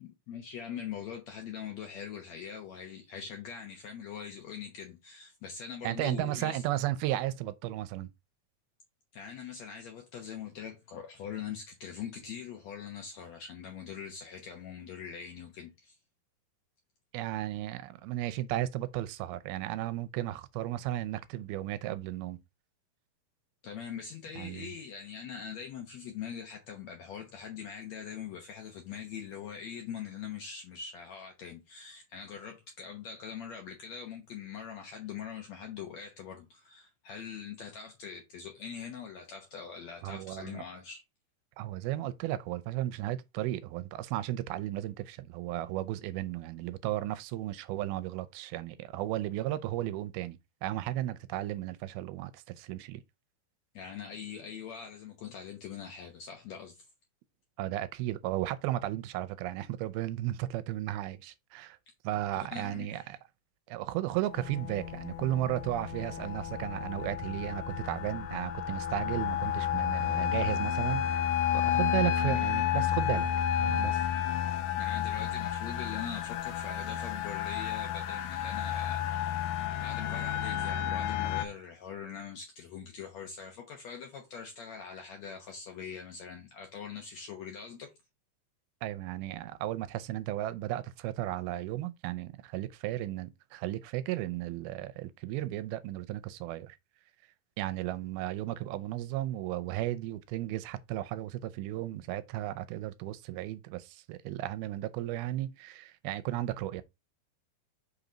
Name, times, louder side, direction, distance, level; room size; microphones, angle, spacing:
voice 1, 0.0-6.6 9.1-16.0 23.6-41.0 53.7-56.9 62.3-63.2 74.8-79.4 79.8-87.9, left 7 dB, 70° left, 1.7 m, -43 dB
voice 2, 5.8-8.1 17.1-22.4 24.4-24.7 40.0-40.6 41.6-53.0 57.6-61.8 62.0-63.2 63.7-73.3 73.6-74.0 88.8-96.8 97.6-106.8, right 14 dB, 85° right, 2.5 m, -34 dB
sound 1, 64.3-81.5, left 10 dB, 90° left, 1.8 m, -31 dB
5.7 x 3.9 x 5.0 m
omnidirectional pair, 4.4 m